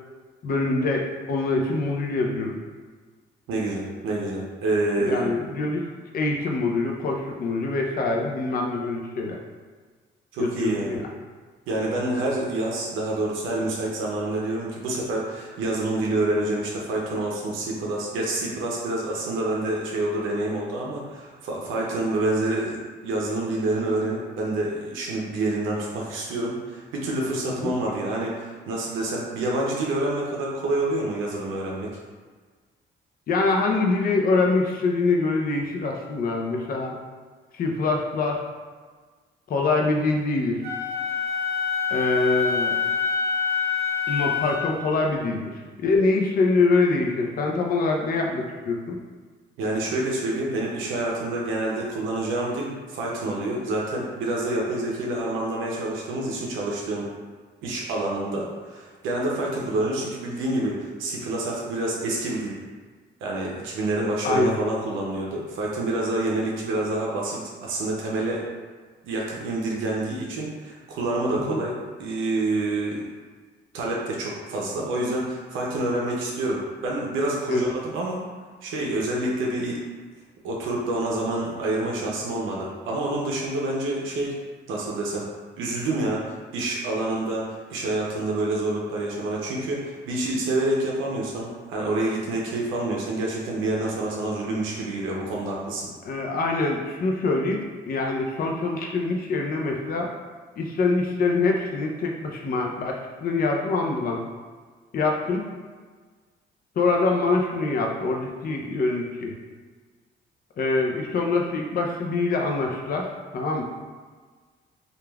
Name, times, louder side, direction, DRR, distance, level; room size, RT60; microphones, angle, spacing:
voice 1, 0.4-2.6 5.0-5.9 6.1-9.4 10.4-11.1 27.5-27.7 33.3-36.9 37.5-38.4 39.5-40.6 41.9-42.8 44.1-45.5 45.8-49.0 64.2-64.6 71.3-71.6 77.5-77.6 96.0-100.1 100.6-104.2 104.9-105.4 106.8-109.3 110.6-113.1 113.3-113.6, left 3 dB, 50° left, 1 dB, 0.5 m, -24 dB
voice 2, 3.5-5.4 10.3-11.0 11.7-31.9 49.6-57.1 57.6-62.6 63.2-68.4 69.0-73.0 73.7-78.3 78.6-79.8 80.4-84.4 84.7-85.3 85.6-95.9, right 2 dB, 90° right, -3 dB, 0.5 m, -27 dB
Wind instrument woodwind instrument, 40.6-44.7, left 7 dB, 50° right, 1.0 m, -26 dB
3.1 x 2.3 x 2.2 m, 1.5 s
cardioid pair, 90°, 20 cm